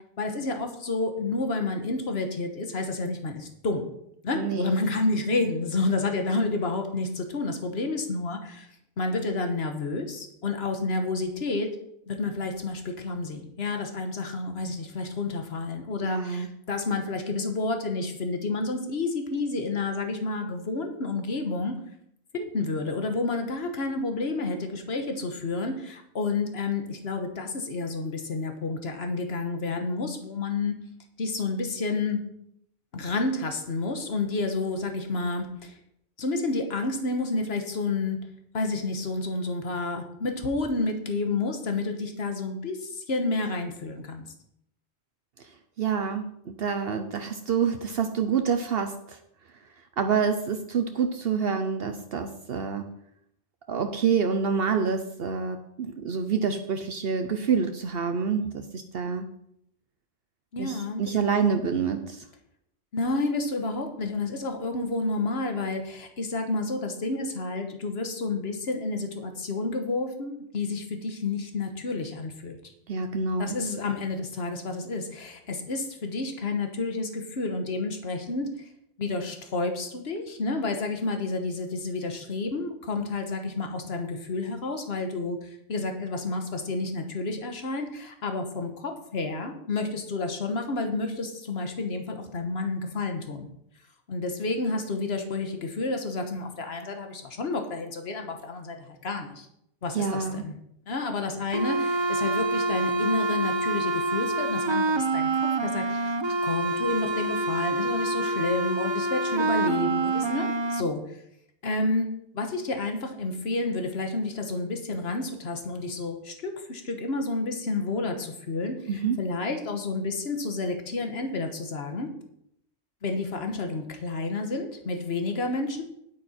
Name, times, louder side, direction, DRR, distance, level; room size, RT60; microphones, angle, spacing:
voice 1, 0.2-3.9 4.2-8.7 9.0-11.7 12.1-21.7 22.3-30.7 31.2-32.2 32.9-35.8 36.2-38.2 38.5-44.2 60.5-61.1 62.9-72.6 73.4-78.7 79.0-93.5 94.1-99.5 99.8-100.5 100.9-105.3 105.6-111.2 111.6-122.1 123.0-125.8, left 3 dB, 70° left, 5 dB, 1.6 m, -30 dB
voice 2, 4.3-4.8 16.0-16.5 45.4-45.5 45.8-49.2 50.0-52.8 53.7-59.3 60.6-62.2 72.9-73.6 99.9-100.4 118.9-119.2, right 6 dB, 65° right, 7 dB, 0.9 m, -27 dB
sound 1, 101.5-110.8, right 2 dB, 30° right, 0.6 m, -27 dB
10.0 x 8.6 x 4.3 m, 0.74 s
omnidirectional pair, 1.1 m